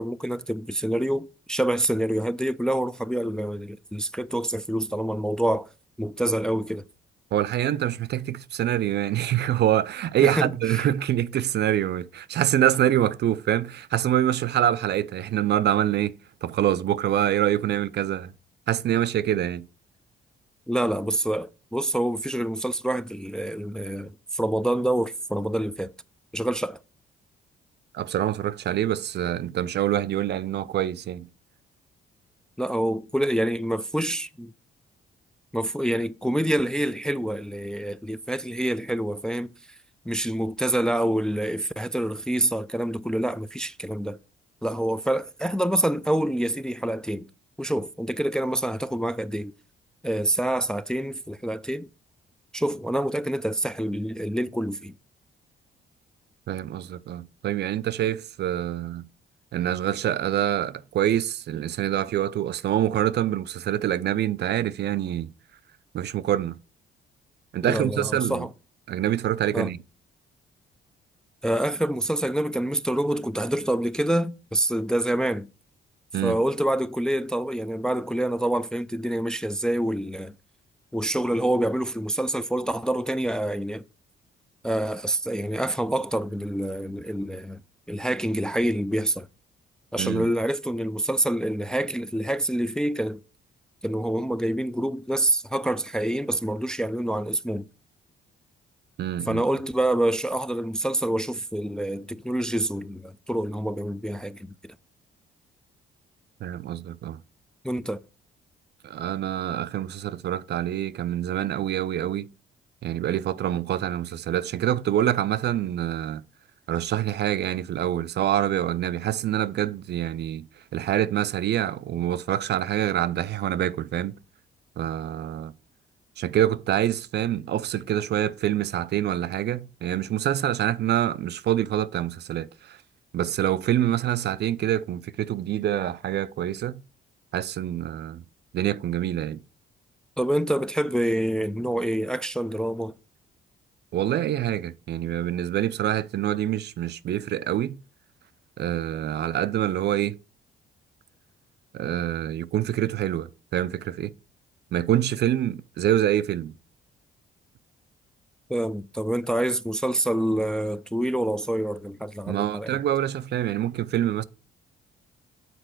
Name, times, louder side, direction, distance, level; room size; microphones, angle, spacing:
voice 1, 0.0-5.7 6.0-6.8 10.2-10.9 20.7-25.9 26.3-26.8 32.6-34.5 35.5-39.5 40.1-44.2 44.6-47.3 47.6-49.5 50.0-51.9 52.5-54.9 67.6-68.5 69.5-69.7 71.4-75.5 76.2-80.3 80.9-83.8 84.6-87.6 87.9-89.3 89.9-93.2 93.8-97.7 99.3-104.8 107.6-108.0 140.2-142.9 158.5-162.8, right 1 dB, 5° left, 0.3 m, -26 dB
voice 2, 7.3-16.1 16.4-18.3 18.7-19.7 27.9-31.3 56.5-59.1 59.5-65.3 65.9-66.6 67.5-68.5 68.9-69.8 76.1-76.4 90.0-90.3 99.0-99.4 106.4-107.2 108.8-112.3 112.8-116.2 116.7-120.5 120.7-124.1 124.8-125.5 126.2-132.8 133.1-136.7 137.3-138.2 138.5-139.4 143.9-147.8 148.6-150.2 151.7-154.1 154.7-156.5 162.3-164.2, right 11 dB, 60° right, 0.5 m, -25 dB
6.8 x 4.1 x 5.9 m
cardioid pair, 90°, 20 cm